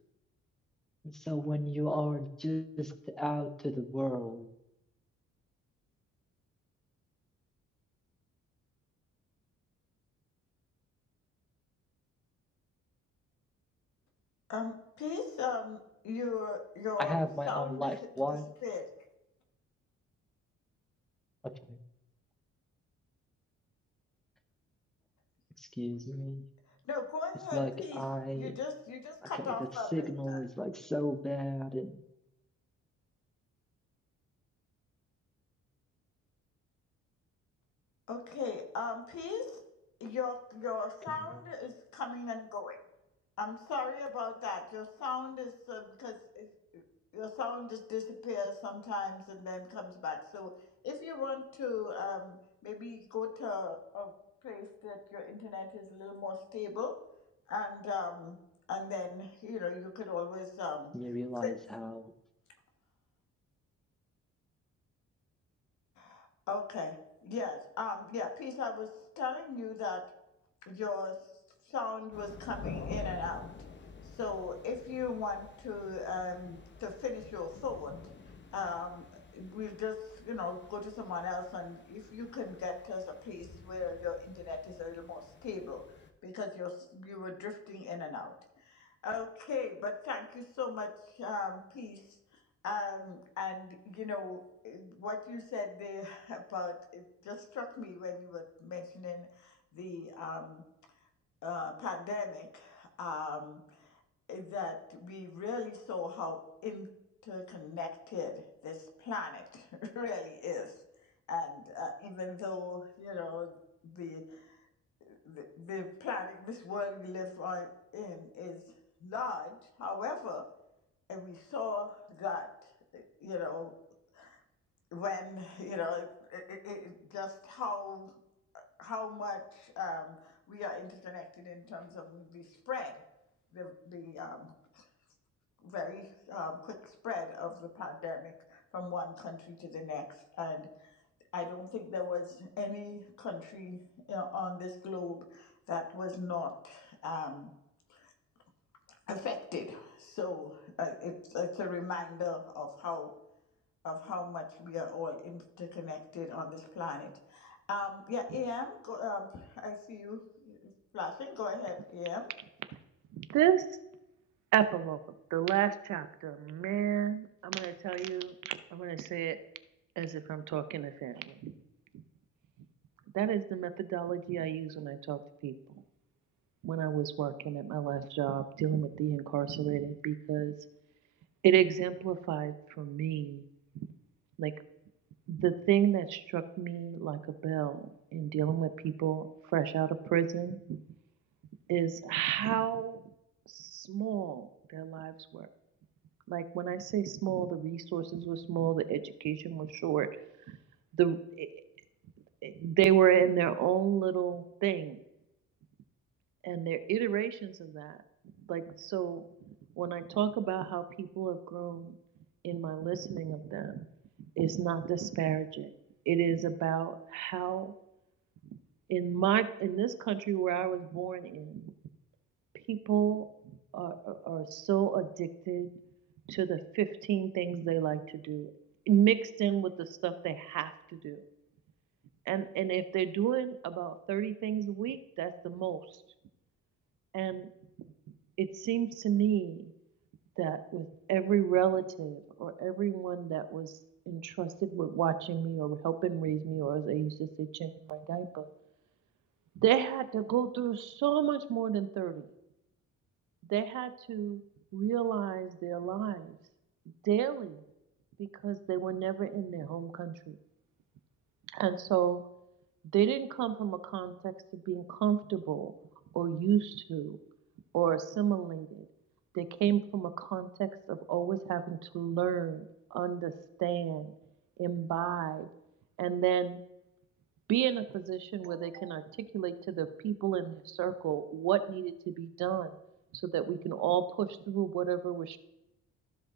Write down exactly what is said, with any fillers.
So when you are just out to the world, Um, please, um, your I your have my own sound life. is Why? is big. Okay, excuse me. No, go It's ahead, like please. You I, just you just cut okay, the off signal everything. is like so bad and Okay, um, please, your your okay. sound is coming and going. I'm sorry about that. Your sound is uh, because it, your sound just disappears sometimes and then comes back. So if you want to um, maybe go to a place that your internet is a little more stable, and um, and then you know you could always um, You realize fit. how Okay. Yes. Um. Yeah. Please. I was telling you that your sound was coming in and out. So if you want to um to finish your thought, um, we'll just you know go to someone else, and if you can get us a place where your internet is a little more stable, because you're you were drifting in and out. Okay, but thank you so much, um, Peace. Um, and you know what you said there about it just struck me when you were mentioning the um, uh, pandemic. Um, that we really saw how interconnected this planet really is, and uh, even though you know the the, the planet, this world we live on in is large. However, and we saw that, you know, when, you know, it, it, it just how how much um, we are interconnected in terms of the spread, the, the um, very um, quick spread of the pandemic from one country to the next. And I don't think there was any country you know, on this globe that was not um, affected. So uh, it's, it's a reminder of how of how much we are all interconnected on this planet. Um, yeah, A M, go, um, I see you flashing. Go ahead, A M. This epilogue, the last chapter, man, I'm going to tell you, I'm going to say it as if I'm talking to family. That is the methodology I use when I talk to people when I was working at my last job dealing with the incarcerated, because it exemplified for me, like, the thing that struck me like a bell in dealing with people fresh out of prison is how small their lives were. Like, when I say small, the resources were small, the education was short, the it, it, they were in their own little thing, and their iterations of that. Like, so when I talk about how people have grown in my listening of them, it's not disparaging. It is about how in my in this country where I was born in, people are, are so addicted to the fifteen things they like to do, mixed in with the stuff they have to do. And and if they're doing about thirty things a week, that's the most. And it seems to me that with every relative or everyone that was entrusted with watching me or helping raise me, or as I used to say, changing my diaper, they had to go through so much more than thirty. They had to realize their lives daily because they were never in their home country. And so they didn't come from a context of being comfortable or used to or assimilated. They came from a context of always having to learn, understand, imbibe, and then be in a position where they can articulate to the people in their circle what needed to be done so that we can all push through whatever was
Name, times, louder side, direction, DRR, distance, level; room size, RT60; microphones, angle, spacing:
voice 1, 1.0-4.5 17.0-18.5 21.4-21.8 25.6-26.4 27.5-28.6 29.2-29.6 29.9-32.0 41.1-41.4 60.9-62.1, equal, ahead, 10 dB, 0.8 m, -35 dB
voice 2, 14.5-17.2 17.5-17.9 18.6-18.8 26.9-28.0 28.3-30.4 38.1-39.6 40.0-42.8 43.4-46.8 47.1-50.5 50.8-52.4 52.6-54.1 54.4-56.9 57.5-58.4 58.7-60.9 61.4-61.5 66.0-67.0 67.2-70.0 70.7-71.2 71.6-73.5 74.2-77.9 78.5-85.8 86.2-88.3 88.6-92.0 92.6-100.6 101.4-104.0 104.3-106.9 107.2-110.7 111.3-113.6 113.8-114.6 115.0-118.6 119.0-120.4 121.1-122.5 122.9-123.7 124.1-124.4 124.9-128.1 128.5-132.9 133.5-134.8 135.6-140.9 141.3-143.8 144.1-147.5 147.9-148.1 149.1-153.1 153.8-162.3, left 4 dB, 70° left, 6 dB, 1.5 m, -38 dB
sound 1, 72.1-86.1, left 5 dB, 40° left, 1.0 m, -49 dB
voice 3, 163.1-163.7 164.5-165.0 165.3-169.4 170.0-171.5 173.1-175.5 176.6-180.5 181.4-183.4 183.7-183.9 184.4-184.5 185.3-187.9 188.1-190.8 191.7-193.0 193.5-195.5 196.3-200.1 200.5-200.6 201.0-201.6 202.4-205.0 206.4-208.0 208.5-209.2 209.8-211.9 212.4-213.8 214.4-215.7 216.1-217.7 218.9-221.7 222.7-223.2 223.7-225.7 226.3-228.5 228.9-231.2 232.3-235.8 237.1-237.5 237.8-237.9 238.4-239.6 240.4-243.7 244.1-248.5 249.6-252.2 253.5-254.4 254.7-256.4 257.0-257.6 258.2-260.3 261.5-262.2 262.9-265.7 266.1-267.2 267.7-268.9 269.3-272.6 272.9-273.3 273.6-274.1 274.6-275.5 276.0-276.6 277.5-279.0 279.3-282.7 283.1-285.4, right 10 dB, 80° right, 12 dB, 0.7 m, -31 dB
14.5 x 5.2 x 3.7 m, 0.87 s
cardioid pair, 90°, 30 cm